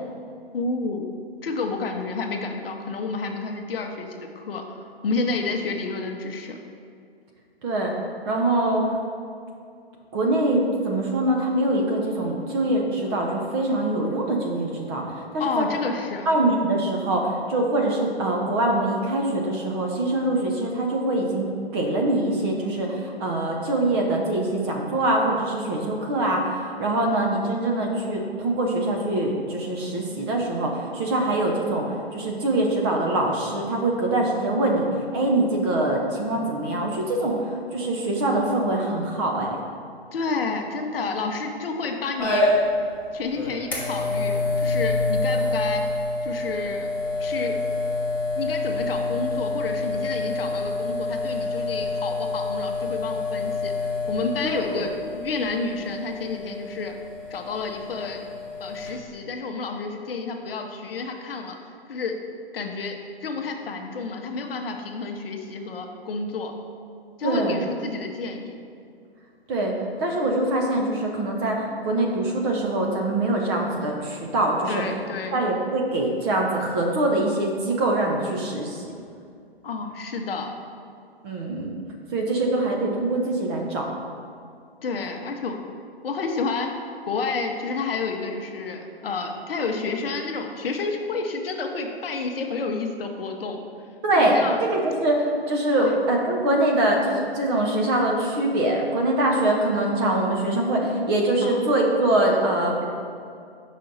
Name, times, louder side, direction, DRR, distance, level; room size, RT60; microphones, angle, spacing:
voice 1, 0.5-1.1 1.4-6.6 15.4-16.3 40.1-42.5 43.1-45.8 46.2-46.9 47.2-47.6 48.4-56.9 57.3-58.3 58.6-61.6 61.9-62.2 62.5-66.5 67.2-68.5 74.7-75.4 79.6-80.5 84.8-85.6 86.0-86.8 87.1-93.6 94.1-94.6 95.8-96.0 101.4-101.6, left 4 dB, 65° left, 4 dB, 0.8 m, -30 dB
voice 2, 7.6-7.9 8.3-8.8 10.1-15.7 16.3-39.6 54.4-54.8 67.2-67.6 69.5-74.8 75.3-78.9 81.2-81.7 82.1-83.9 94.0-102.9, right 1 dB, 25° right, 0 dB, 0.6 m, -24 dB
sound 1, 42.2-58.9, left 2 dB, 5° left, 0.9 m, -27 dB
5.5 x 5.0 x 3.9 m, 2.4 s
figure-of-eight pair, 130°, 31 cm